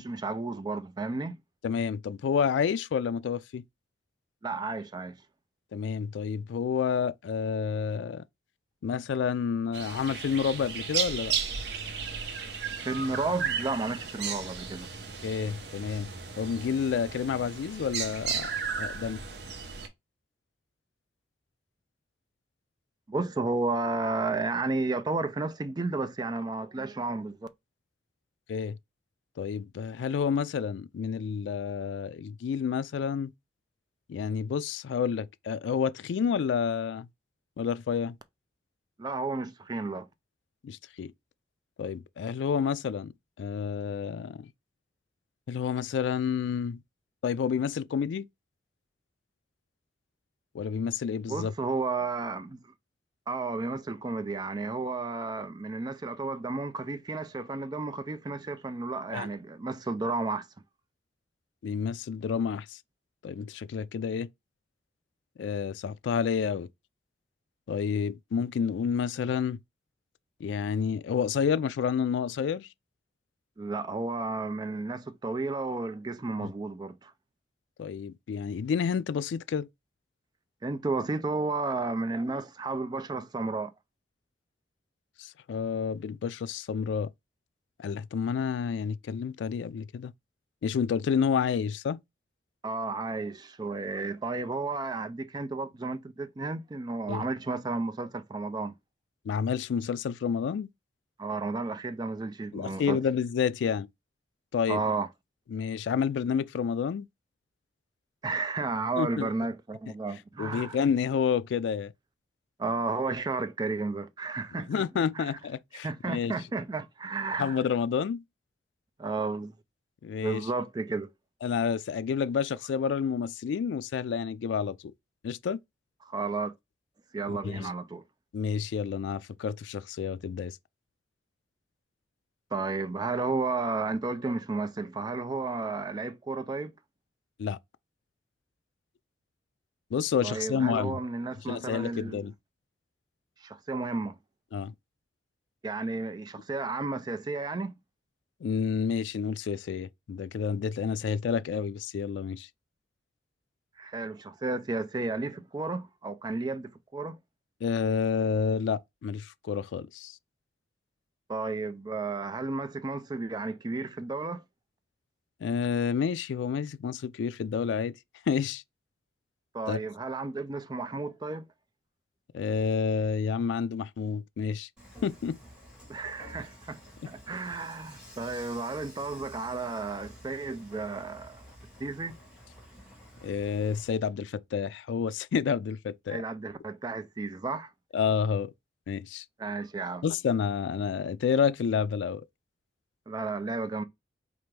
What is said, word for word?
مش عجوز برضه، فاهمني؟ تمام. طب هو عايش ولا متوفي؟ لا، عايش عايش. تمام. طيب هو آه مثلا عمل فيلم رعب قبل كده ولا لا؟ فيلم رعب؟ لا، ما عملش فيلم رعب قبل كده. اوكي تمام. هو من جيل كريم عبد العزيز ولا اقدم؟ بص، هو يعني يعتبر في نفس الجيل ده، بس يعني ما طلعش معاهم بالظبط. اوكي. طيب هل هو مثلا من ال- الجيل مثلا، يعني بص هقول لك، آه، هو تخين ولا ولا رفيع؟ لا، هو مش تخين، لا. مش تخين. طيب هل هو مثلا آه هل هو مثلا طيب هو بيمثل كوميدي ولا بيمثل ايه بص، بالظبط؟ هو اه بيمثل كوميدي، يعني هو من الناس اللي يعتبر دمهم خفيف. في ناس شايفه ان دمه خفيف، في ناس شايفه انه لا، يعني بيمثل دراما احسن. بيمثل دراما احسن. طيب انت شكلك كده ايه، آه صعبتها عليا اوي. طيب ممكن نقول مثلا، يعني هو قصير، مشهور عنه ان هو قصير. لا، هو من الناس الطويله والجسم مم. مظبوط برضه. طيب يعني اديني هنت بسيط كده. انت بسيط، هو من الناس اصحاب البشره السمراء. اصحاب البشرة السمراء. قال لك طب ما انا يعني اتكلمت عليه قبل كده. ماشي، وانت قلت لي ان هو عايش صح؟ اه، عايش و... طيب هو هديك هنت برضه زي ما انت اديتني هنت، انه ما ايه؟ عملش مثلا مسلسل في رمضان. ما عملش مسلسل في رمضان؟ اه، رمضان الاخير ده ما نزلش الاخير ده بمسلسل. بالذات يعني. طيب اه. مش عمل برنامج في رمضان؟ عمل برنامج في رمضان. وبيغني هو وكده يعني. اه، هو الشهر الكريم ده. ماشي. محمد رمضان. اه، ماشي. بالظبط كده. انا س- اجيب لك بقى شخصية بره الممثلين وسهلة يعني تجيبها على طول. قشطة. خلاص، يلا بينا ماشي. على طول. ماشي يلا، انا فكرت في شخصية وتبدأ اسأل. طيب، هل هو انت قلت مش ممثل، فهل هو لعيب كورة؟ طيب. لا. بص هو شخصية طيب، هل هو مهمة من الناس عشان اسهل مثلا لك ال- الدنيا. الشخصية مهمة؟ اه. يعني شخصية عامة سياسية يعني؟ مم، ماشي نقول سياسية، ده كده اديت انا سهلتها لك قوي، بس يلا ماشي. حلو، شخصية سياسية ليه في الكورة أو كان ليه يد في الكورة؟ آه لا، ماليش في الكورة خالص. طيب، آه، هل ماسك منصب يعني كبير في الدولة؟ آه ماشي، هو ماسك منصب كبير في الدولة عادي. ماشي. طيب. طيب، هل عنده ابن اسمه محمود؟ طيب. آه يا عم عنده محمود، ماشي. طيب، هل انت قصدك على السيد آه، السيسي؟ آه السيد عبد الفتاح، هو السيد عبد الفتاح. السيد عبد الفتاح السيسي، صح؟ اه هو. ماشي. ماشي يا عم. بص انا انا انت ايه رأيك في اللعبة الاول؟ لا لا، اللعبة جامدة.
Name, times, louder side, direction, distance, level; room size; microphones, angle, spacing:
voice 1, 0.0-1.4 4.4-5.2 12.8-14.9 23.1-27.5 39.0-40.1 51.3-52.6 53.3-60.5 73.6-77.1 80.6-83.7 92.6-98.8 101.2-103.0 104.7-105.1 108.2-110.8 112.6-114.8 115.1-115.4 115.8-117.6 119.0-119.5 120.2-121.1 126.1-126.5 127.1-128.0 132.5-136.7 140.2-142.3 143.4-144.2 145.6-147.7 153.8-157.2 161.3-164.4 169.5-171.4 175.9-176.8 177.1-181.4 181.8-182.2 186.1-187.7 189.4-190.1 193.1-193.8, right 3 dB, 20° right, 0.3 m, -32 dB
voice 2, 1.6-3.6 5.7-8.2 8.8-11.3 15.2-16.1 16.4-18.5 18.8-19.2 28.5-28.8 29.4-33.3 34.1-37.1 37.6-38.2 40.6-41.1 41.8-43.1 43.4-44.5 45.5-46.8 47.2-48.3 50.5-51.5 59.1-59.3 61.6-62.8 63.2-64.3 65.4-66.7 67.7-69.6 70.4-72.7 76.4-76.5 77.8-79.7 85.2-87.1 87.8-90.1 90.6-92.0 97.1-97.3 99.3-100.7 102.5-103.9 104.5-104.8 105.5-107.1 109.0-109.3 110.4-111.9 114.7-116.3 117.4-118.2 120.0-120.5 121.4-124.9 125.2-125.6 127.3-127.7 128.3-130.6 137.4-137.6 139.9-141.0 141.5-142.3 144.5-144.7 148.4-152.5 157.6-160.2 165.4-167.9 168.3-168.6 169.7-169.8 172.3-174.7 175.0-175.4 177.0-177.1 183.2-186.2 187.9-188.5 188.9-189.2 190.0-192.2, left 6 dB, 85° left, 0.3 m, -29 dB
sound 1, 9.7-19.9, right 6 dB, 65° right, 0.8 m, -35 dB
Dishes pots and pans / Frying (food), 174.8-184.0, equal, 5° right, 1.6 m, -51 dB
4.4 x 2.5 x 3.2 m
head